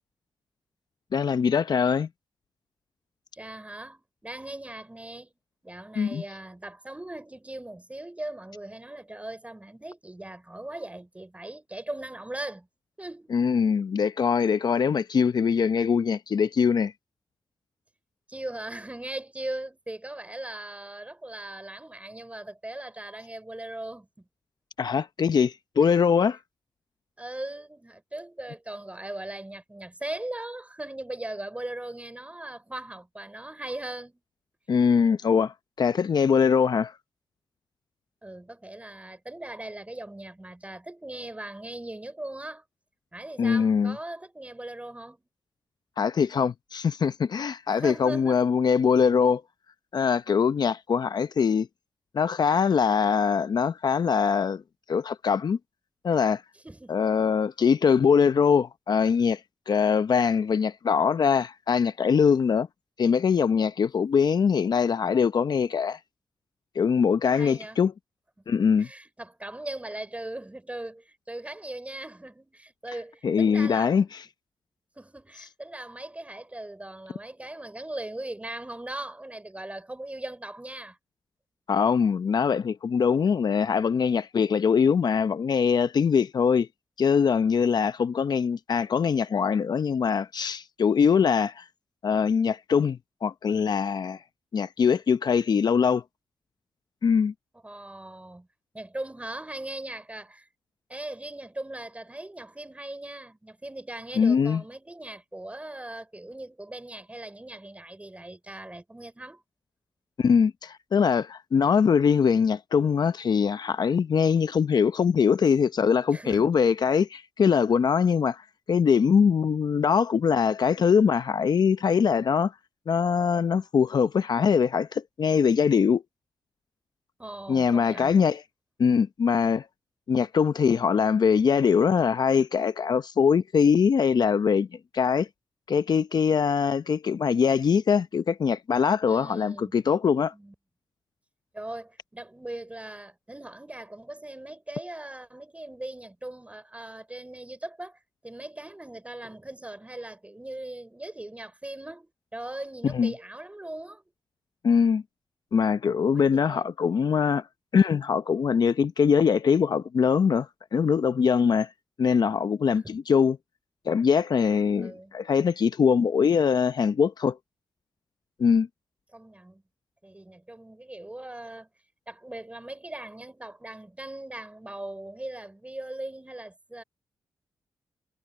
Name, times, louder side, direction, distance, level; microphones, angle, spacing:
voice 1, 1.1-2.1 6.0-6.2 13.3-16.9 24.8-26.4 34.7-36.9 43.4-44.0 46.0-49.4 49.9-51.7 52.1-54.6 54.9-55.6 56.0-56.4 56.9-59.4 59.7-62.7 63.0-66.0 66.7-67.9 68.5-68.9 73.2-74.2 81.7-86.7 87.0-91.6 92.0-94.2 94.5-96.0 97.0-97.3 104.2-104.6 110.2-122.5 122.9-126.0 127.5-128.4 128.8-129.6 130.1-134.7 134.9-135.3 135.7-140.3 152.8-153.1 154.6-155.0 155.5-157.4 157.7-161.7 162.0-163.4 163.9-167.4 168.4-168.7, left 6 dB, 60° left, 0.8 m, -22 dB
voice 2, 3.3-5.3 5.6-12.7 13.0-13.3 18.3-24.2 27.2-34.2 38.2-42.6 43.1-45.2 47.7-48.5 56.6-57.0 63.6-63.9 67.2-67.8 68.6-74.0 75.0-81.0 97.6-98.5 98.7-100.5 100.9-109.4 116.1-116.5 127.2-128.3 139.0-139.7 140.3-140.5 141.5-154.0 156.1-156.6 164.7-165.2 169.1-169.6 170.0-171.7 172.1-176.8, right 1 dB, 15° right, 4.8 m, -39 dB
cardioid pair, 50°, 8 cm